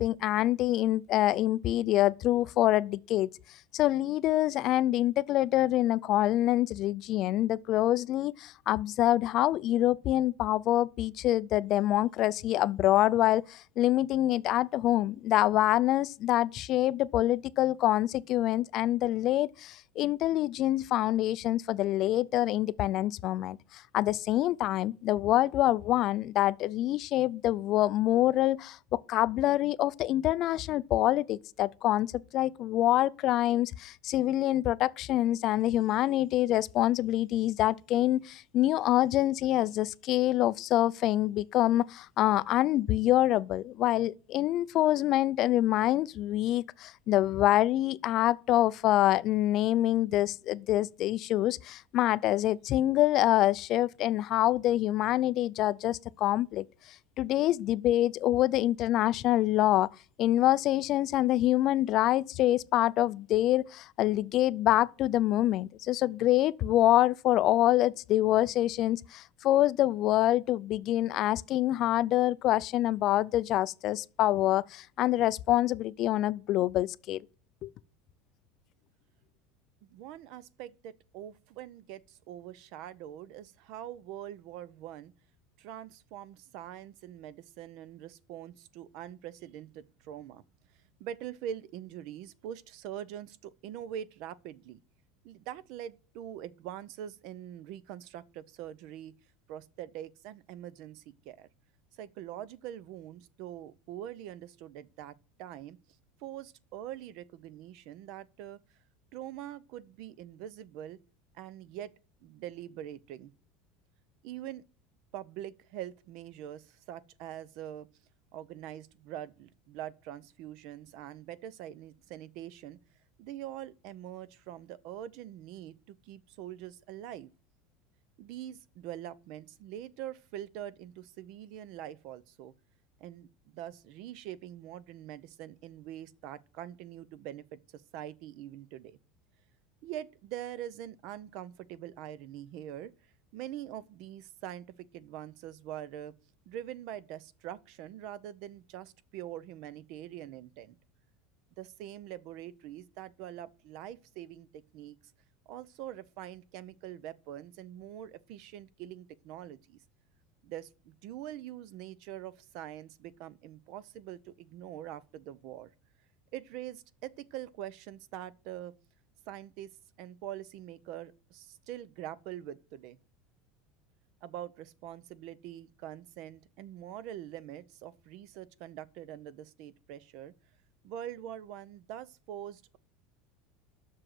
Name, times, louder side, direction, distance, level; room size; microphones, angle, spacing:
voice 1, 0.0-3.3 3.7-28.8 29.1-32.1 32.3-56.6 57.2-59.9 60.2-77.2 77.6-77.7, left 14 dB, 40° left, 0.4 m, -26 dB
voice 2, 79.8-85.1 85.6-90.4 91.0-94.8 95.2-99.1 99.5-101.5 102.0-105.8 106.2-108.6 109.1-111.0 111.3-111.9 112.2-113.3 114.2-114.6 115.1-117.9 118.3-122.8 123.2-127.3 128.2-132.5 133.0-139.0 139.8-142.9 143.3-146.1 146.5-150.8 151.6-155.0 155.5-159.8 160.4-165.7 166.3-168.7 169.3-169.7 170.0-173.0 174.2-180.3 180.8-182.8, right 11 dB, 55° right, 0.7 m, -44 dB
7.5 x 6.4 x 7.7 m
supercardioid pair, 155°, 0 cm